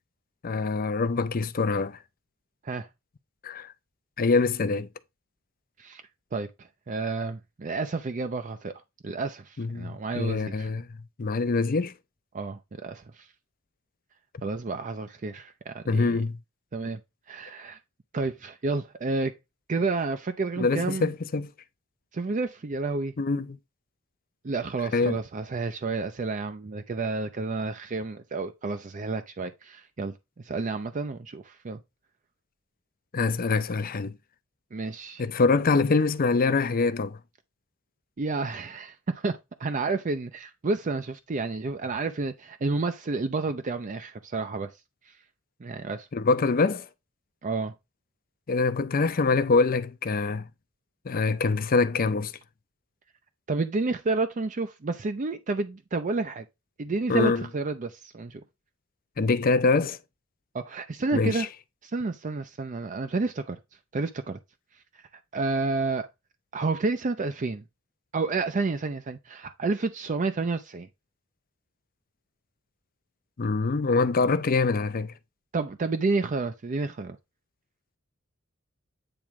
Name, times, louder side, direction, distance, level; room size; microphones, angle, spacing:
voice 1, 0.4-2.0 3.4-3.7 4.2-4.9 9.6-10.9 11.2-11.9 15.9-16.4 20.6-21.5 23.2-23.6 24.9-25.2 33.1-34.1 35.2-37.2 46.1-46.9 48.5-50.5 51.0-52.3 57.1-57.5 59.2-60.0 61.1-61.5 73.4-75.1, left 4 dB, 45° left, 0.5 m, -24 dB
voice 2, 6.3-8.7 9.0-10.7 12.3-13.3 14.4-16.2 16.7-17.0 17.3-17.8 18.1-19.4 19.7-21.1 22.1-23.1 24.4-31.8 34.7-35.2 38.2-44.8 45.0-45.2 45.6-46.1 47.4-47.7 53.5-56.5 56.8-58.4 60.5-61.5 61.8-63.6 63.9-64.4 64.9-66.1 66.5-67.6 68.1-70.9 75.5-77.2, right 3 dB, 40° right, 0.5 m, -30 dB
8.8 x 3.0 x 4.7 m
head